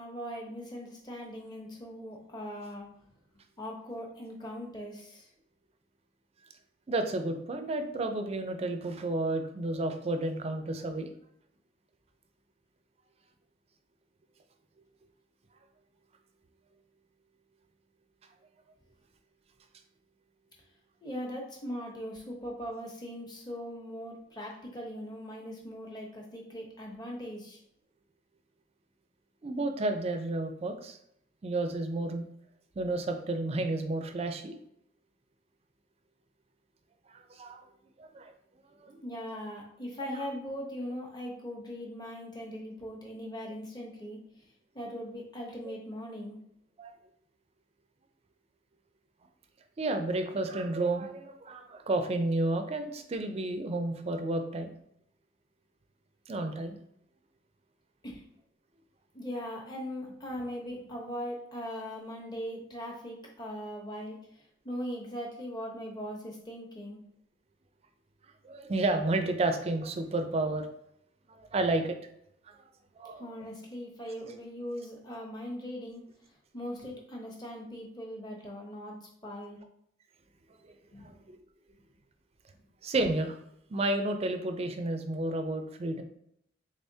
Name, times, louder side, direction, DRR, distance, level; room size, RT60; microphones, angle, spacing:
voice 1, 0.0-2.9 3.6-5.3 21.0-27.6 39.0-44.2 44.7-46.4 58.0-58.2 59.1-64.2 64.6-67.0 73.2-76.0 76.5-79.6 80.9-81.1, equal, 25° left, -1 dB, 0.8 m, -40 dB
voice 2, 6.9-11.1 29.4-31.0 31.4-32.3 32.8-34.6 37.3-37.7 38.0-38.3 38.8-39.0 45.7-45.8 46.8-46.9 49.8-54.7 56.3-56.8 68.4-70.7 71.3-72.0 73.0-73.3 81.3-81.4 82.8-83.4 83.7-86.0, right 2 dB, 35° right, 7 dB, 0.4 m, -31 dB
3.6 x 3.4 x 2.7 m, 0.72 s
head